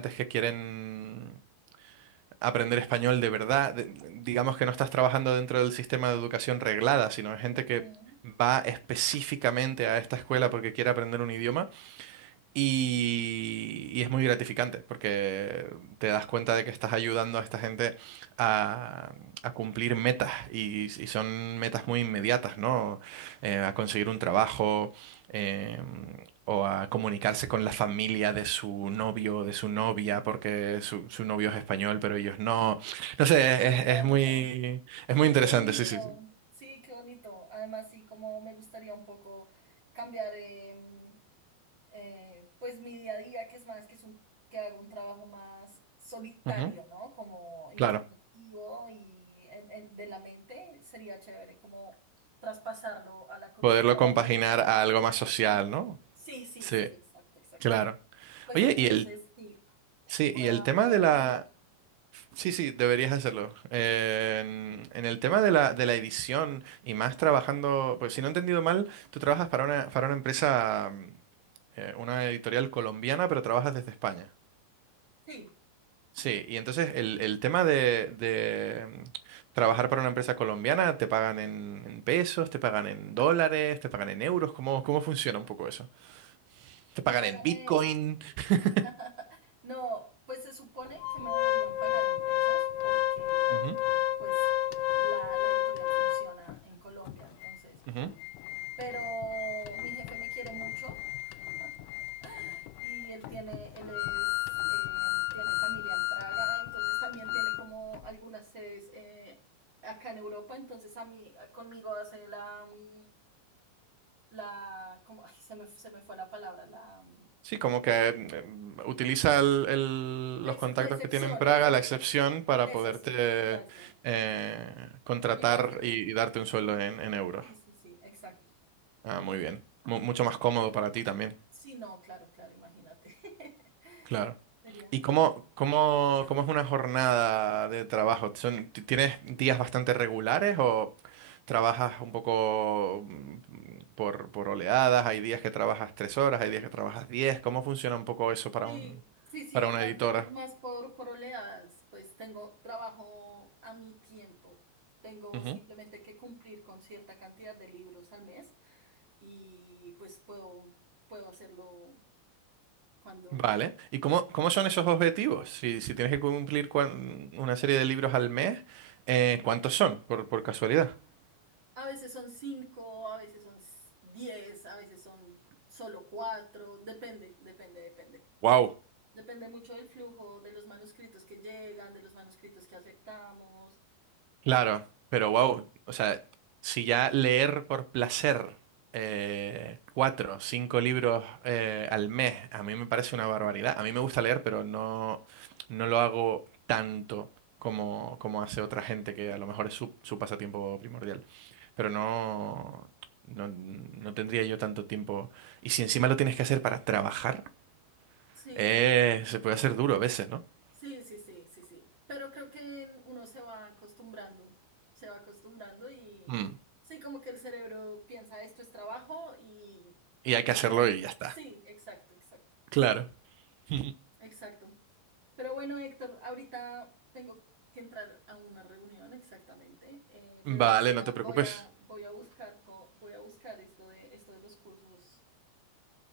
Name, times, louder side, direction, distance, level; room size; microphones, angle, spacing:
voice 1, 0.0-1.4 2.4-7.8 8.2-36.0 46.6-46.7 47.8-48.0 53.6-56.0 56.6-56.9 57.6-59.0 60.1-61.4 62.1-71.1 71.8-74.3 76.2-86.3 86.6-86.8 87.1-88.8 93.5-93.8 97.9-98.1 117.4-120.9 121.1-123.6 124.0-127.5 129.0-129.6 129.9-131.3 134.1-134.3 134.9-148.9 149.5-150.2 155.3-155.6 163.3-170.9 178.4-178.7 184.5-184.8 185.1-186.2 186.6-188.5 188.9-196.4 196.7-197.2 197.6-201.5 201.8-202.8 203.3-207.4 208.6-210.4 216.3-216.5 220.3-221.3 222.7-223.1 223.7-223.9 230.5-231.6, right 11 dB, 85° right, 3.2 m, -28 dB
voice 2, 7.5-8.1 33.6-34.5 35.4-36.3 36.6-41.2 41.9-44.2 44.5-45.7 46.0-48.0 48.3-51.9 52.4-53.6 53.9-54.3 56.2-57.0 57.5-57.6 58.5-59.6 60.3-61.4 75.3-75.5 87.0-87.7 88.5-93.7 94.2-94.4 95.0-98.0 98.8-101.7 102.2-104.4 104.7-109.4 109.8-113.1 114.3-117.2 120.4-122.0 122.7-123.1 123.5-123.9 125.2-125.8 127.4-127.6 127.8-128.4 131.6-133.5 133.8-134.1 134.6-135.0 136.2-136.3 148.6-149.0 149.3-154.6 155.0-160.7 161.1-162.0 163.0-163.5 171.7-175.4 175.7-178.2 179.1-183.7 208.3-208.7 210.8-211.8 212.1-214.5 215.0-216.3 216.9-219.9 220.5-220.9 221.4-222.0 222.3-222.4 224.2-224.8 225.4-226.9 227.1-227.4 227.7-235.2, right 2 dB, 30° right, 2.9 m, -44 dB
Organ, 91.0-96.6 97.1-97.2 97.4-97.6 98.0-107.6 107.9-108.1, left 15 dB, 85° left, 3.0 m, -31 dB
15.5 x 5.5 x 4.5 m
omnidirectional pair, 5.2 m